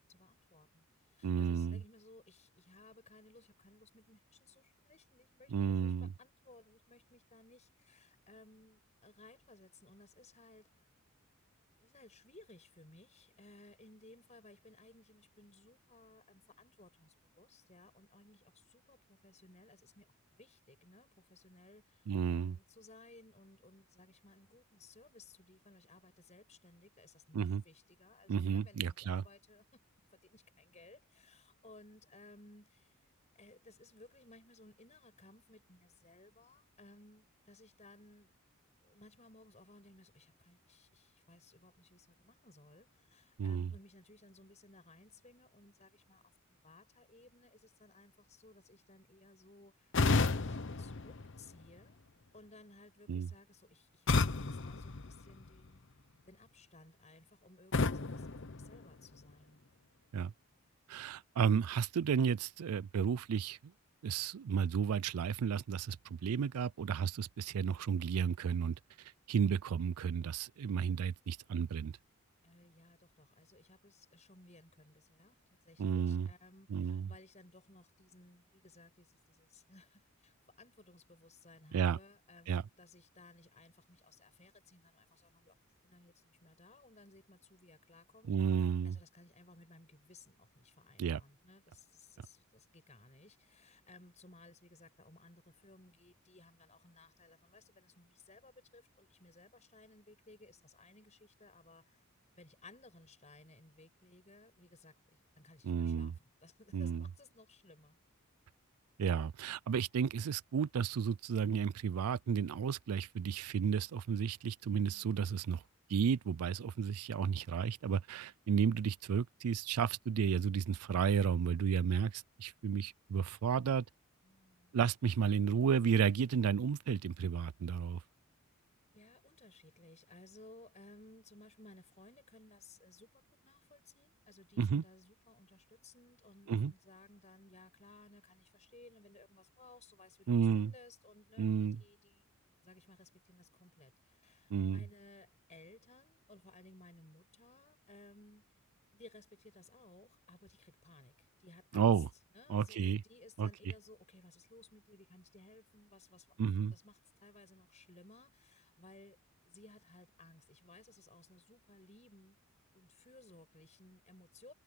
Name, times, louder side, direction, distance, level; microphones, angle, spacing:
voice 1, 0.1-10.8 11.8-29.6 30.1-33.0 33.3-38.3 38.8-50.0 50.3-52.0 52.3-55.8 56.2-59.6 72.4-85.6 85.8-102.0 102.3-108.0 114.8-115.4 124.2-124.8 128.9-142.3 142.6-148.5 148.9-151.9 152.3-156.3 156.7-159.2 159.4-162.4 162.7-164.5, left 2 dB, 30° left, 7.6 m, -60 dB
voice 2, 1.2-1.8 5.5-6.1 22.1-22.5 27.3-27.6 28.3-29.2 43.4-43.7 53.1-53.3 60.1-60.3 60.9-63.7 64.0-72.0 75.8-76.3 76.7-77.1 81.7-82.0 82.5-82.6 88.3-89.0 91.0-91.2 105.6-106.1 106.7-107.1 109.0-115.6 115.9-123.8 124.7-128.0 134.6-134.8 136.5-136.7 140.3-140.7 141.4-141.8 144.5-144.8 151.7-152.1 152.5-153.0 153.4-153.5 156.4-156.7, right 7 dB, 90° right, 0.4 m, -32 dB
sound 1, 49.9-51.9 54.1-55.8 57.7-59.3, left 3 dB, 55° left, 1.0 m, -33 dB
head